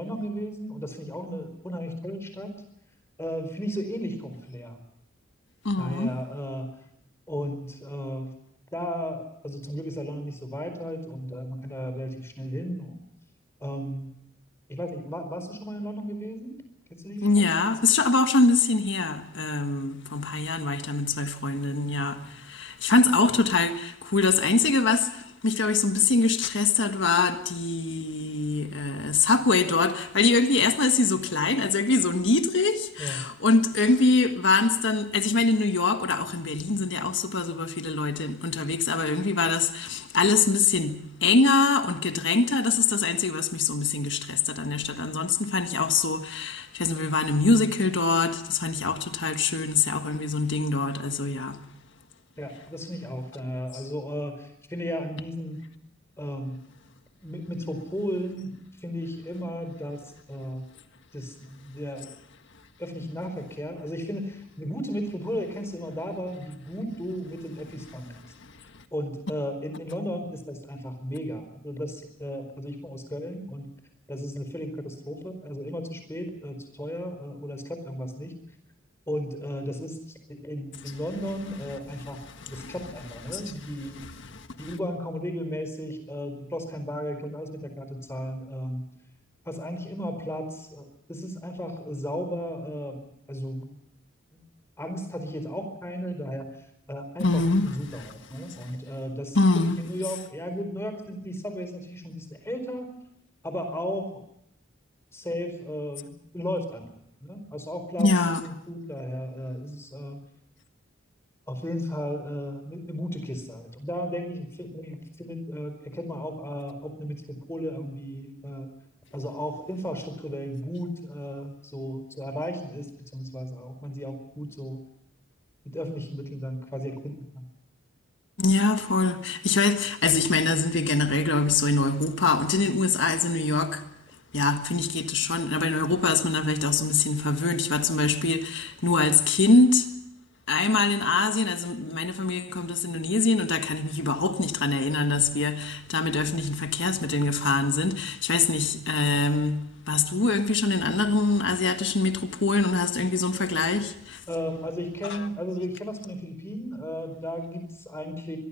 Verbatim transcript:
noch gewesen und das finde ich auch eine unheimlich tolle Stadt. Äh, finde ich so ähnlich vom Flair. Mhm. Daher, äh, und äh, da, also zum Glück ist der London nicht so weit halt und äh, man kann da relativ schnell hin. Ähm, ich weiß nicht, war, warst du schon mal in London gewesen? Kennst du die? Ja, ist schon, aber auch schon ein bisschen her. Ähm, vor ein paar Jahren war ich da mit zwei Freundinnen, ja. Ich fand es auch total cool. Das Einzige, was mich, glaube ich, so ein bisschen gestresst hat, war die äh, Subway dort, weil die irgendwie, erstmal ist sie so klein, also irgendwie so niedrig ja. und irgendwie waren es dann, also ich meine in New York oder auch in Berlin sind ja auch super, super viele Leute unterwegs, aber irgendwie war das alles ein bisschen enger und gedrängter. Das ist das Einzige, was mich so ein bisschen gestresst hat an der Stadt. Ansonsten fand ich auch so, ich weiß nicht, wir waren im Musical dort, das fand ich auch total schön, ist ja auch irgendwie so ein Ding dort, also ja. Ja, das finde ich auch. Also ich finde ja an diesen ähm, Metropolen finde ich immer, dass, äh, dass der öffentliche Nahverkehr, also ich finde, eine gute Metropole erkennst du immer dabei, wie gut du mit den Öffis verfährst. Und äh, in, in London ist das einfach mega. Also, das, äh, also ich komme aus Köln und das ist eine völlige Katastrophe. Also immer zu spät, äh, zu teuer äh, oder es klappt irgendwas nicht. Und äh, das ist in, in London äh, einfach, das klappt einfach. Ne? Die, die U-Bahn kommen regelmäßig, äh, du brauchst kein Bargeld, kannst alles mit der Karte zahlen, ähm, hast eigentlich immer Platz. Es ist einfach sauber, äh, also Angst hatte ich jetzt auch keine, daher äh, einfach mhm. super. Ne? Und äh, das mhm. in New York, ja gut, in New York sind die Subways natürlich schon ein bisschen älter, aber auch safe äh, läuft einfach. Ne? Also auch klar, ja. gut, daher äh, ist es äh, auf jeden Fall äh, eine, eine gute Kiste halt. Und da denke ich, find, find, äh, erkennt man auch, äh, ob eine Metropole irgendwie, äh, also auch infrastrukturell gut äh, so zu erreichen ist, beziehungsweise auch man sie auch gut so mit öffentlichen Mitteln dann quasi erkunden kann. Ja, voll. Ich weiß, also ich meine, da sind wir generell, glaube ich, so in Europa und in den U S A, also New York, ja, finde ich, geht es schon. Aber in Europa ist man da vielleicht auch so ein bisschen verwöhnt. Ich war zum Beispiel nur als Kind einmal in Asien, also meine Familie kommt aus Indonesien und da kann ich mich überhaupt nicht dran erinnern, dass wir da mit öffentlichen Verkehrsmitteln gefahren sind. Ich weiß nicht, ähm, warst du irgendwie schon in anderen asiatischen Metropolen und hast irgendwie so einen Vergleich? Ähm, also ich kenne also ich kenn das von den Philippinen, äh, da gibt es eigentlich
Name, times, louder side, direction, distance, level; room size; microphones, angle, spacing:
voice 1, 0.0-2.5 3.2-4.8 5.8-6.7 7.3-8.3 8.7-12.9 13.6-14.1 14.7-16.6 16.9-17.5 33.0-33.2 52.4-55.6 56.2-56.6 57.2-58.5 58.8-60.6 61.1-62.1 62.8-68.2 68.9-73.7 74.1-78.3 79.1-80.0 80.3-82.2 82.5-84.0 84.6-88.8 89.4-93.8 94.3-94.4 94.8-96.5 96.9-102.9 103.4-104.1 105.1-106.9 107.2-108.1 108.4-110.2 111.5-118.7 119.1-124.8 125.6-127.5 154.3-158.4, equal, 15° left, 4.6 m, -34 dB
voice 2, 5.6-6.1 17.2-51.7 68.4-68.5 82.5-82.7 83.3-83.4 84.6-84.7 97.2-97.7 99.3-99.8 108.0-108.4 128.4-133.8 134.3-139.9 140.5-154.2 155.1-155.2, left 3 dB, 65° left, 1.6 m, -24 dB
24.5 x 22.0 x 5.7 m
head